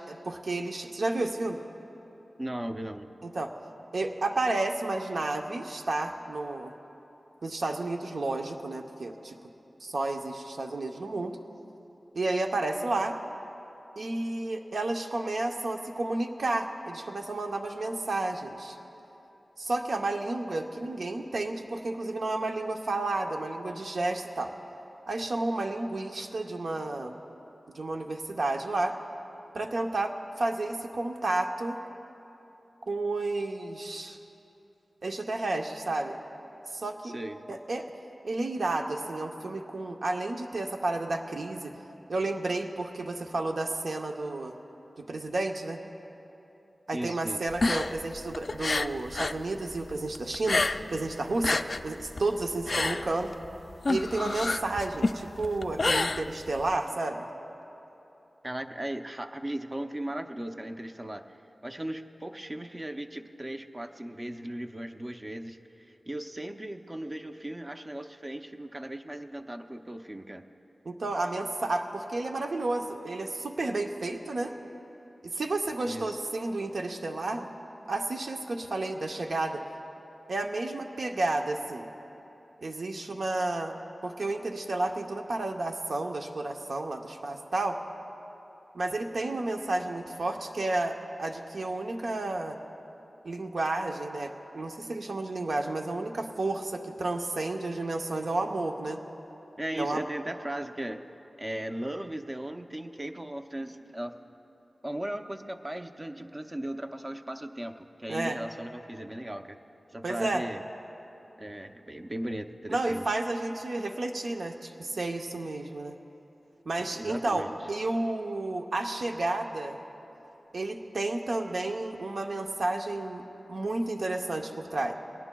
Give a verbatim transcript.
porque eles... Você já viu esse filme? Não, não vi não. Então, aparece umas naves, tá? No, nos Estados Unidos, lógico, né? Porque, tipo, só existe Estados Unidos no mundo. E aí aparece lá e elas começam a se comunicar. Eles começam a mandar umas mensagens. Só que é uma língua que ninguém entende, porque inclusive não é uma língua falada, é uma língua de gesto e tal. Aí chamam uma linguista de uma, de uma universidade lá para tentar fazer esse contato com os extraterrestres, sabe? Só que é, é, ele é irado, assim, é um filme com... Além de ter essa parada da crise, eu lembrei porque você falou da cena do, do presidente, né? Aí isso, tem uma isso. cena que é o presidente do, dos Estados Unidos e o presidente da China, o presidente da Rússia, todos assim se comunicando. E ele tem uma mensagem, tipo aquele Interestelar, sabe? Caraca, aí, rapidinho, você falou um filme maravilhoso, cara, Interestelar. Eu acho que é um dos poucos filmes que já vi tipo três, quatro, cinco vezes, no livro umas duas vezes. E eu sempre, quando vejo um filme, acho um negócio diferente, fico cada vez mais encantado pelo, pelo filme, cara. Então, a mensagem, porque ele é maravilhoso, ele é super bem feito, né? E se você gostou Isso. sim do Interestelar, assiste esse que eu te falei, da Chegada. É a mesma pegada, assim. Existe uma... Porque o Interestelar tem toda a parada da ação, da exploração lá do espaço e tal. Mas ele tem uma mensagem muito forte, que é a de que a única linguagem, né? Não sei se eles chamam de linguagem, mas a única força que transcende as dimensões é o amor, né? É isso, então, tem até a frase que é, é Love is the only thing capable of... Trans- of o amor é uma coisa capaz de tipo, transcender, ultrapassar o espaço e o tempo. Que aí é. em relação ao que eu fiz, é bem legal, cara. Essa pois frase é. É, é bem, bem bonita. Não, e faz a gente refletir, né? Tipo, se é isso mesmo, né? Mas, exatamente. Então, e o, a Chegada, ele tem também uma mensagem muito interessante por trás.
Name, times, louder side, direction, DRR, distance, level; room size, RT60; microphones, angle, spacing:
voice 1, 0.1-1.6 3.2-3.5 3.9-6.7 7.4-9.4 9.8-11.4 12.1-13.2 14.0-18.8 19.6-24.5 25.1-27.1 27.7-29.0 29.5-31.8 32.9-34.2 35.0-36.2 36.7-37.1 37.5-37.9 38.2-41.8 42.1-44.5 45.0-45.8 46.9-53.3 53.9-57.3 70.8-74.5 75.2-77.5 77.9-79.6 80.3-81.9 82.6-83.7 84.0-87.8 88.7-92.6 93.2-99.0 99.8-100.0 108.1-108.4 110.0-110.4 112.7-115.9 116.7-119.8 120.5-123.2 123.5-124.9, right 2 dB, 70° right, 3 dB, 0.8 m, -31 dB
voice 2, 2.4-3.1 37.0-37.6 46.9-47.4 58.4-61.2 61.6-65.6 65.9-70.4 75.9-76.2 99.6-101.1 101.4-104.4 104.8-109.6 109.9-110.6 111.4-113.0 117.0-117.8, right 1 dB, 25° right, 6 dB, 0.6 m, -37 dB
sound 1, 47.5-49.4 49.7-51.0 51.3-56.7, left 3 dB, 50° left, 0.3 m, -29 dB
22.0 x 18.0 x 2.3 m, 3.0 s
wide cardioid pair, 95°, 0 cm